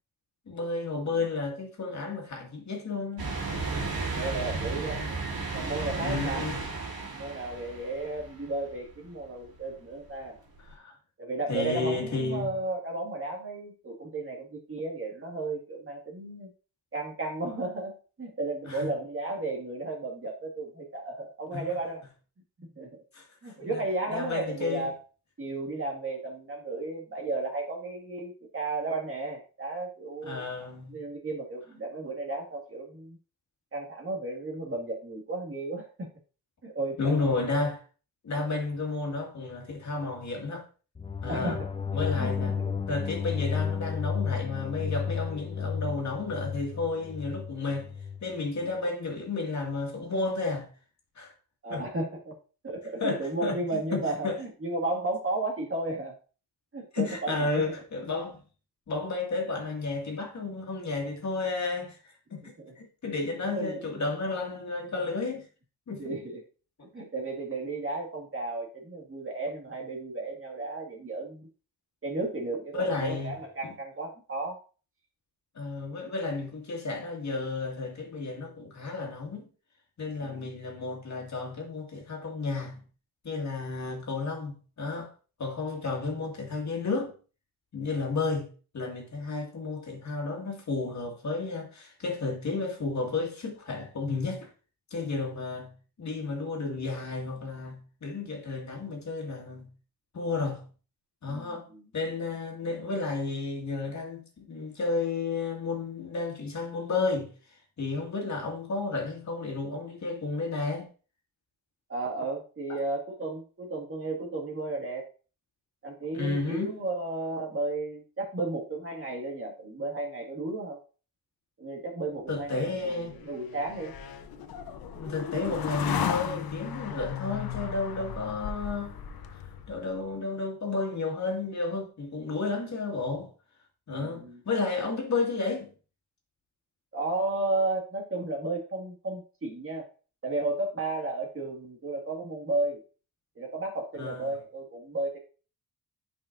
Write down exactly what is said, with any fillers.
Bơi, hồ bơi là cái phương án mà khả dĩ nhất luôn á. Bơi là hợp lý á, còn môn nào khác không ta? Ừm, Môn nào để, để đi bơi về kiếm môn nào chơi nữa không ta? Tại vì đợt, đợt này đá thì bóng thì ờ, đá bóng mà đá với tụi công ty này công ty kia thì nó hơi kiểu mang tính căng căng quá. Cho nên mỗi lần đi đá về người nó hơi bầm dập đó, tôi cũng hơi sợ. Ông có hay đá banh không? Hồi trước hay đá lắm đá á, banh thì tại vì là chơi. chiều đi làm về tầm năm rưỡi bảy giờ là hay có cái cái, cái ca đá banh nè, đá kiểu À, đi kia mà kiểu đã mấy bữa nay đá sao kiểu căng thẳng quá, vậy nó bầm dập người quá ghê quá. Ôi đúng sợ. rồi, đa đa bên cái môn đó cũng là thể thao mạo hiểm đó. À, với lại là thời tiết bây giờ đang đang nóng này mà mới gặp mấy ông những ông đầu nóng nữa thì thôi nhiều lúc cũng mệt, nên mình chơi đá banh chủ yếu mình làm mà số môn thôi à. À. Đúng rồi, nhưng mà nhưng mà nhưng mà bóng bóng khó quá thì thôi à, thôi có phải À, không? bóng bóng bay tới quả nào nhẹ thì bắt, không không nhẹ thì thôi à. Cứ để cho nó chủ động nó lăn cho lưới. Tại vì từ từ đi đá phong trào chính là vui vẻ, nhưng mà hai bên vui vẻ nhau đá giỡn giỡn chai nước thì được, chứ Với còn nếu mà đá lại mà căng căng quá thì khó. ờ, với, với lại mình cũng chia sẻ là giờ thời tiết bây giờ nó cũng khá là nóng, nên là Ừ. mình là một là chọn cái môn thể thao trong nhà như là cầu lông đó, còn không chọn cái môn thể thao dưới nước như là bơi, là mình thấy hai cái môn thể thao đó nó phù hợp với à, cái thời tiết, với phù hợp với sức khỏe của mình nhất. Chứ giờ mà đi mà đua đường dài hoặc là đứng giữa trời nắng mà chơi là thua rồi Ừ. đó. Nên à, nên với lại giờ đang chơi môn, đang chuyển sang môn bơi, thì không biết là ông có rảnh hay không để rủ ông đi chơi cùng đây này. Ờ ờ thì ờ, cuối tuần cuối tuần tôi nghĩ là cuối tuần đi bơi là đẹp. Đăng Ừ ký hứ. xíu ờ, bơi chắc bơi một trong hai ngày thôi nhỉ, tự bơi hai ngày có đuối quá không? Nên chắc bơi một trong thực hai ngày, tế bơi buổi sáng đi. thực tế một ngày thôi kiếm rảnh thôi, chứ đâu đâu có đâu đâu đâu đâu có bơi nhiều hơn, nhiều hơn thì cũng đuối lắm chứ bộ. Ờ. Ừ. Với lại ông biết bơi chứ vậy. Có, nói chung là bơi không không xịn nha, tại vì hồi cấp ba là ở trường tôi là có cái môn bơi, thì nó có bắt học sinh là Ờ. bơi, tôi cũng bơi theo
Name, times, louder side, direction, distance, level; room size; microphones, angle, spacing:
voice 1, 0.5-3.3 4.9-5.2 6.0-6.6 10.6-10.9 11.5-12.5 18.7-18.9 21.5-21.7 23.1-23.8 24.1-24.9 30.3-31.0 37.0-37.8 38.2-40.6 41.2-41.6 41.9-47.9 48.2-50.7 51.2-51.3 51.7-51.9 53.0-53.6 53.9-54.4 56.9-58.4 58.9-65.5 65.9-66.2 66.8-66.9 72.7-73.4 73.6-73.7 75.6-79.5 80.0-82.8 83.2-85.1 85.4-87.1 87.7-94.5 94.9-99.7 100.1-100.7 101.2-101.7 101.9-107.3 107.8-110.9 112.7-112.8 116.1-116.7 122.3-123.2 124.9-128.9 129.7-133.3 133.9-135.7 144.0-144.3, left 3 dB, 50° left, 2.0 m, -32 dB
sound 1, 3.2-8.7 9.2-9.3 10.7-10.8, right 3 dB, 80° right, 2.6 m, -34 dB
voice 2, 4.1-5.0 5.5-6.5 7.1-10.4 11.2-16.5 16.9-22.0 22.7-22.9 23.4-25.0 25.4-30.4 30.9-33.2 33.7-36.1 36.6-37.3 41.3-41.7 42.2-42.8 51.6-52.4 52.6-56.1 56.7-57.7 62.7-62.8 63.5-63.8 66.0-66.4 66.9-71.5 72.0-74.6 80.2-80.5 101.3-101.9 111.9-115.1 115.8-120.8 121.6-123.9 133.9-134.4 136.9-139.9 140.2-142.8 143.4-145.2, right 2 dB, 35° right, 2.0 m, -33 dB
sound 2, 41.0-48.2, left 6 dB, 15° left, 0.3 m, -32 dB
sound 3, 122.5-129.9, left 8 dB, 85° left, 0.8 m, -36 dB
9.3 x 5.3 x 2.6 m
cardioid pair, 95°, 35 cm